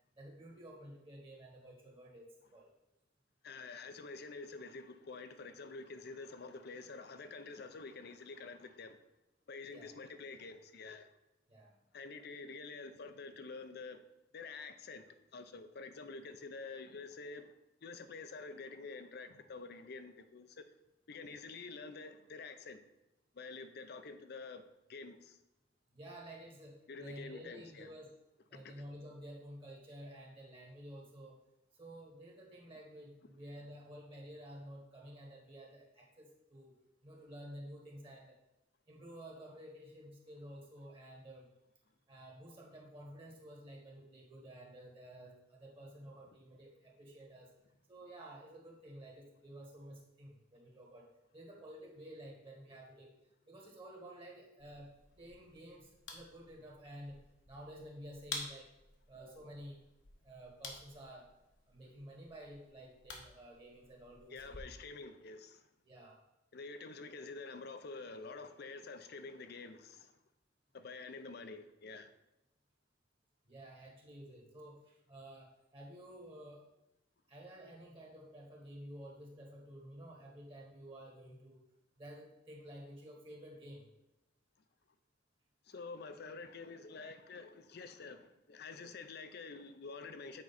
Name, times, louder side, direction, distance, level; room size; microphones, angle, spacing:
voice 1, 0.2-2.7 9.7-9.9 11.5-11.7 25.9-28.1 28.5-31.4 31.7-36.7 37.0-38.4 38.9-41.5 42.1-47.5 47.9-51.1 51.3-53.1 53.5-58.7 59.1-59.8 60.2-61.3 61.7-64.7 65.8-66.2 73.4-76.7 77.3-81.6 82.0-83.9, equal, 30° right, 1.4 m, -52 dB
voice 2, 3.4-9.0 9.5-11.1 11.9-14.0 14.3-17.5 17.8-20.7 21.1-22.8 23.3-24.6 24.9-25.4 26.9-27.9 28.5-28.8 64.3-65.6 66.5-70.1 70.7-72.1 85.7-90.4, left 4 dB, 60° left, 0.6 m, -48 dB
sound 1, 54.6-64.6, left 4 dB, 80° left, 1.3 m, -51 dB
7.6 x 4.6 x 4.1 m
head